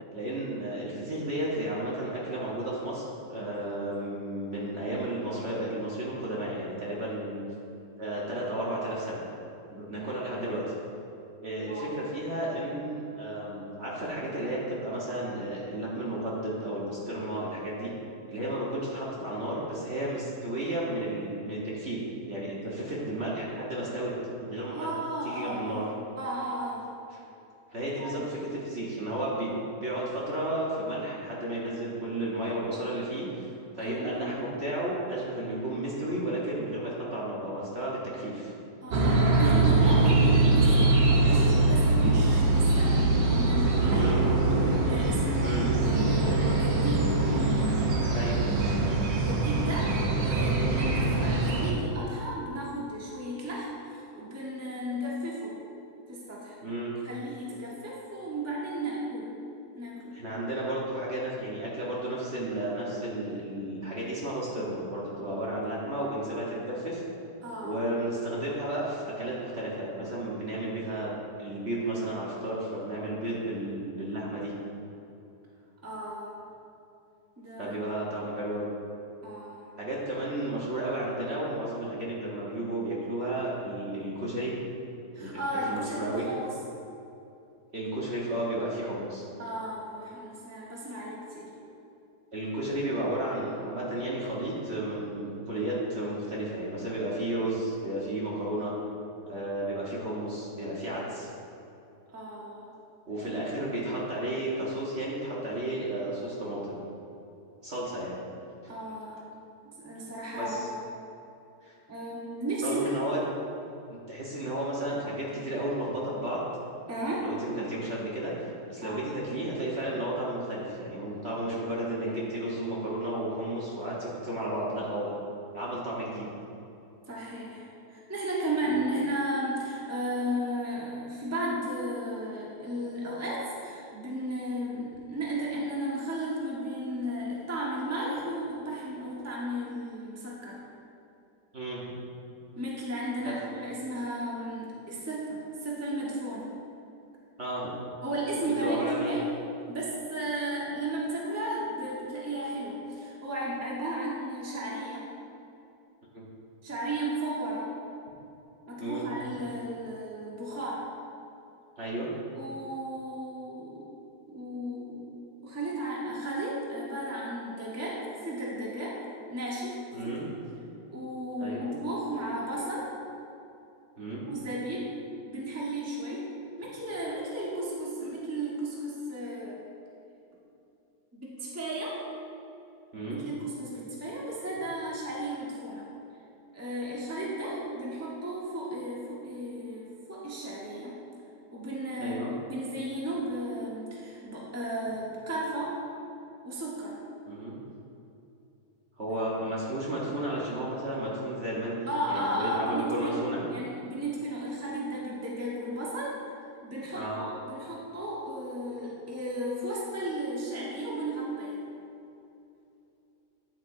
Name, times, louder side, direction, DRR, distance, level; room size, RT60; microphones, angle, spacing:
voice 1, 0.1-7.4 8.0-9.2 9.7-10.8 11.4-17.9 18.3-22.0 22.3-24.1 24.4-24.9 25.2-25.8 27.7-33.5 33.7-38.5 44.0-44.2 45.4-45.7 48.1-48.4 56.6-56.9 60.1-67.0 67.6-74.5 77.6-78.7 79.8-84.5 85.2-85.3 85.6-86.3 87.7-89.3 92.3-98.7 99.2-101.3 103.1-106.8 107.6-108.2 110.4-110.7 111.6-111.8 112.6-113.2 113.9-116.5 117.2-125.1 125.5-126.3 128.7-128.8 141.5-141.8 143.2-143.3 147.4-147.7 148.6-149.1 156.1-156.2 158.8-159.0 161.8-162.1 169.9-170.2 171.4-171.7 174.0-174.2 182.9-183.2 192.0-192.3 197.3-197.6 199.0-203.4 206.9-207.2, right 1 dB, 40° right, -6 dB, 1.4 m, -33 dB
voice 2, 9.9-10.3 11.7-11.9 24.7-25.9 26.2-26.8 28.0-28.4 33.8-34.1 38.8-44.1 44.6-47.1 49.0-55.5 56.1-56.6 57.0-59.3 59.8-60.1 67.4-67.7 75.8-76.3 77.4-77.7 79.2-79.7 85.1-86.5 89.4-91.5 102.1-102.7 108.7-109.2 109.6-110.6 111.9-112.9 116.9-117.3 118.8-119.0 122.0-122.2 127.1-140.6 142.6-146.5 148.0-149.3 149.7-155.1 156.6-157.7 158.7-160.8 162.4-163.9 164.3-165.1 165.4-169.0 169.3-169.7 170.0-170.2 170.9-172.9 174.2-174.9 175.2-176.3 176.6-179.6 181.2-182.0 183.1-185.8 186.5-191.0 191.5-192.2 192.5-195.7 196.4-197.0 201.9-203.2 203.5-206.3 206.6-211.6, right 1 dB, 10° right, -5 dB, 1.1 m, -34 dB
sound 1, 38.9-51.7, right 2 dB, 85° right, 1.6 m, -23 dB
9.7 x 8.2 x 2.7 m, 2.8 s
omnidirectional pair, 1.8 m